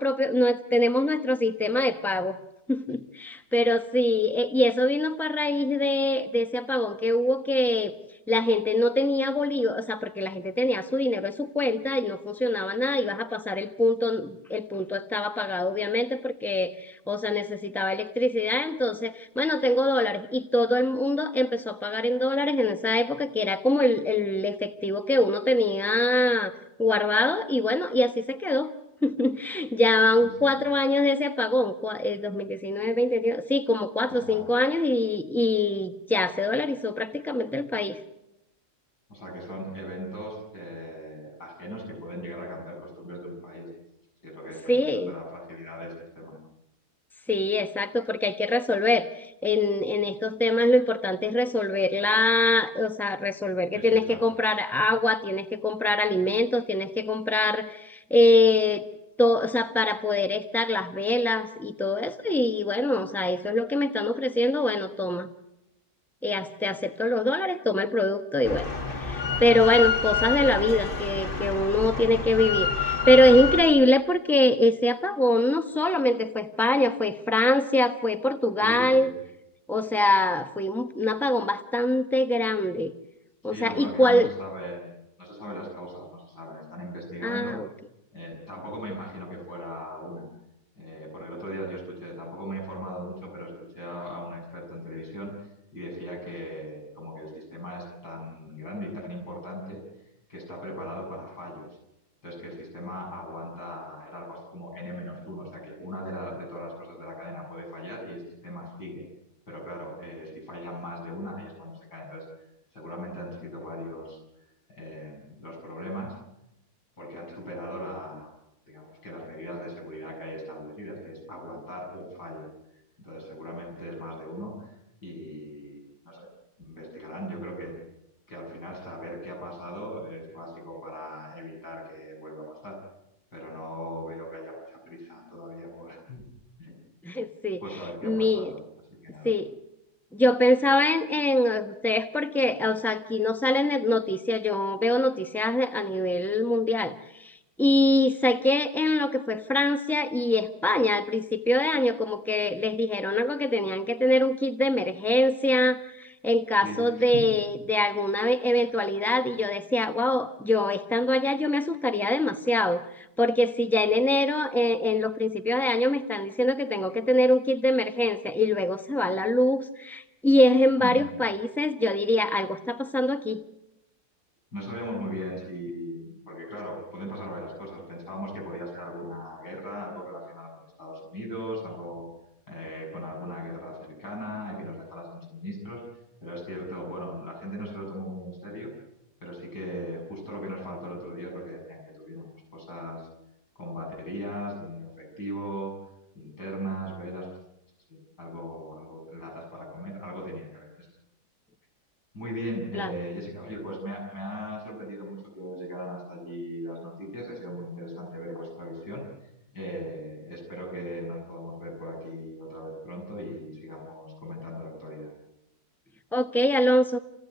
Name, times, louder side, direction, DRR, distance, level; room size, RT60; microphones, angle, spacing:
voice 1, 0.0-2.4 2.7-7.9 8.3-26.5 26.8-28.7 29.0-38.0 44.7-45.1 47.3-58.9 59.2-65.3 66.2-79.1 79.7-82.9 83.4-84.3 87.2-87.7 137.0-137.6 138.0-138.5 139.2-139.5 140.1-173.4 202.7-202.9 216.1-217.0, left 1 dB, ahead, 8 dB, 1.0 m, -24 dB
voice 2, 30.2-30.5 34.1-34.5 39.1-43.7 44.2-46.4 53.7-54.2 78.6-79.1 83.4-87.6 88.1-90.3 90.7-99.8 100.3-101.7 102.2-109.0 109.5-112.4 112.7-114.2 114.7-116.1 117.0-118.3 118.7-122.5 123.0-126.3 126.6-127.7 128.3-132.8 133.3-136.2 136.6-136.8 137.6-138.6 139.0-139.3 156.6-157.2 158.5-158.7 170.8-171.0 174.5-182.0 182.5-185.8 186.2-188.7 189.2-193.1 193.5-195.7 196.1-197.3 197.9-200.9 202.1-215.1, equal, 85° left, -2 dB, 8.5 m, -38 dB
Drill, 68.5-73.6, left 6 dB, 35° left, 1.8 m, -28 dB
28.0 x 16.5 x 9.5 m, 0.89 s
omnidirectional pair, 1.7 m